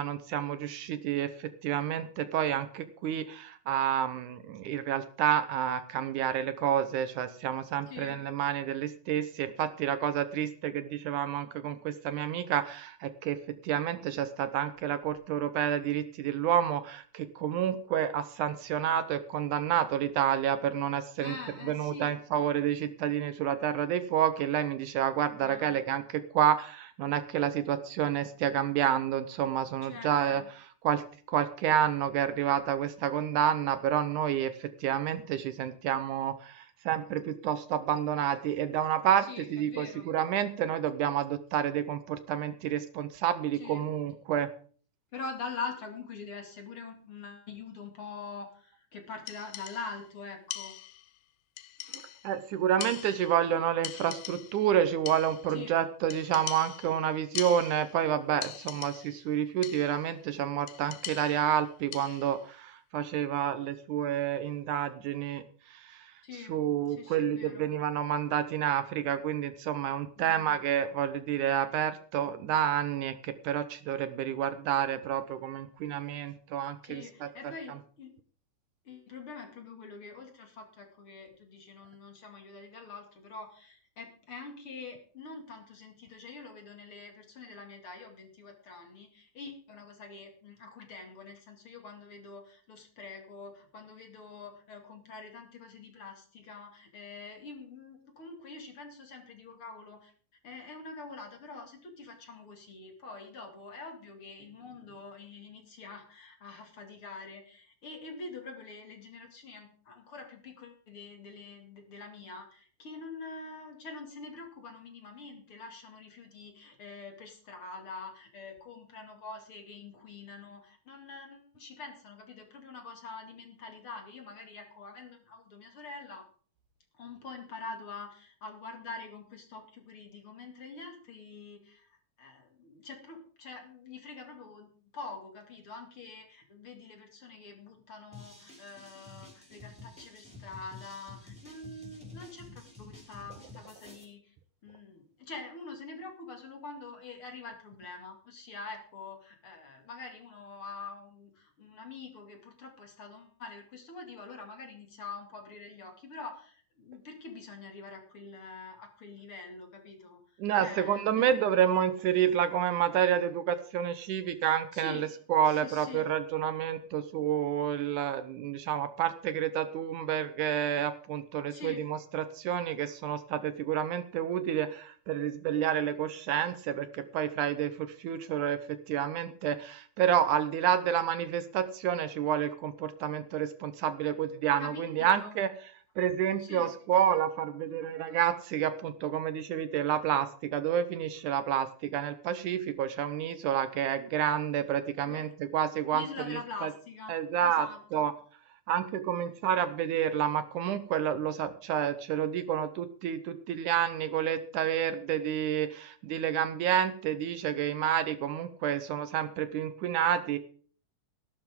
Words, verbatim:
non siamo riusciti effettivamente poi anche qui a in realtà a cambiare le cose, cioè siamo sempre Sì. nelle mani degli stessi. E infatti la cosa triste che dicevamo anche con questa mia amica è che effettivamente c'è stata anche la Corte europea dei diritti dell'uomo che comunque ha sanzionato e condannato l'Italia per non essere Eh, eh intervenuta in sì, favore dei cittadini sulla terra dei fuochi, e lei mi diceva: guarda Rachele, che anche qua non è che la situazione stia cambiando, insomma sono già eh, certo. qual- qualche anno che è arrivata questa condanna, però noi effettivamente ci sentiamo sempre piuttosto abbandonati. E da una parte Sì, ti è dico, vero. sicuramente noi dobbiamo adottare dei comportamenti responsabili Certo. comunque. Però dall'altra comunque ci deve essere pure un, un aiuto un po' che parte da- dall'alto, ecco. Eh, sicuramente ci vogliono le infrastrutture, ci vuole un Sì, progetto, diciamo anche una visione. Poi vabbè, insomma, sì, sui rifiuti veramente c'è morta anche Ilaria Alpi quando faceva le sue indagini sì, su sì, sì, è quelli che vero. venivano mandati in Africa, quindi insomma è un tema Mm. che voglio dire è aperto da anni e che però ci dovrebbe riguardare proprio come inquinamento anche Sì, rispetto e al poi campo. il, il- il problema è proprio quello che, oltre al fatto, ecco, che tu dici non, non siamo aiutati dall'altro, però è, è anche non tanto sentito, cioè io lo vedo nelle persone della mia età, io ho ventiquattro anni e io è una cosa che, mh, a cui tengo, nel senso io quando vedo lo spreco, quando vedo eh, comprare tante cose di plastica, eh, io, mh, comunque io ci penso sempre, dico cavolo, è è una cavolata, però se tutti facciamo così, poi dopo è ovvio che il mondo i- inizia a faticare e, e vedo proprio le, le generazioni an- ancora più piccole de- delle- de- della mia che non, eh, cioè non se ne preoccupano minimamente, lasciano rifiuti eh, per strada, eh, comprano cose che inquinano, non, non ci pensano, capito? È proprio una cosa di mentalità che io magari, ecco, avendo avuto mia sorella, ho un po' imparato a, a guardare con quest'occhio critico, mentre gli altri eh, c'è pro- cioè, gli frega proprio poco, capito? Anche vedi le persone che buttano eh, le cartacce per strada, non, non c'è proprio questa, questa cosa di... mm, cioè, uno se ne preoccupa solo quando eh, arriva il problema, ossia, ecco, eh, magari uno ha un, un amico che purtroppo è stato male per questo motivo, allora magari inizia un po' a aprire gli occhi, però perché bisogna arrivare a quel, a quel livello, capito? No, Cioè, secondo me io... dovremmo inserirla come materia di educazione civica anche nelle Sì, scuole, sì, proprio il sì, ragionamento sul, diciamo, a parte Greta Thunberg e appunto le sue sì, dimostrazioni che sono state sicuramente utili per risvegliare le coscienze, perché poi Friday for Future effettivamente, però al di là della manifestazione ci vuole il comportamento responsabile quotidiano, quindi capito? anche per esempio a Sì, scuola far vedere ai ragazzi che appunto come dicevi te la plastica, dove finisce la plastica? Nel Pacifico c'è un'isola che è grande praticamente quasi quanto l'isola gli della Stati... plastica, esatto. Esatto, anche cominciare a vederla, ma comunque lo, lo sa- cioè, ce lo dicono tutti, tutti gli anni, Coletta Verde di, di Legambiente dice che i mari comunque sono sempre più inquinati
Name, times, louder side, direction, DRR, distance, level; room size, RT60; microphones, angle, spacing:
voice 1, 0.0-13.4 13.6-21.4 21.6-44.5 51.9-65.4 65.7-66.1 66.5-77.5 160.4-185.5 186.0-196.7 197.1-197.7 197.9-198.1 198.7-210.4, right 10 dB, 75° right, 12 dB, 2.3 m, -29 dB
voice 2, 7.9-8.2 21.2-22.1 25.4-25.8 29.9-30.5 39.2-40.1 43.6-43.8 45.1-50.7 55.5-55.7 66.2-66.6 66.9-67.7 70.2-70.6 76.8-78.1 78.8-100.1 100.4-126.2 127.0-131.9 132.2-144.2 144.6-160.2 160.6-161.4 164.7-165.0 165.5-166.1 171.5-171.9 184.6-185.4 186.4-186.7 195.0-195.3 195.9-198.1, left 4 dB, 45° left, 3 dB, 3.1 m, -45 dB
sound 1, 49.3-50.1 50.5-51.2 51.6-52.4 52.8-53.5 53.8-54.7 55.1-55.6 56.1-58.1 58.4-59.3 59.6-60.1 60.7-62.4, left 15 dB, 85° left, 2.3 m, -42 dB
sound 2, 138.1-144.0, left 3 dB, ahead, 5.3 m, -50 dB
16.5 x 12.0 x 3.7 m, 0.43 s
omnidirectional pair, 3.7 m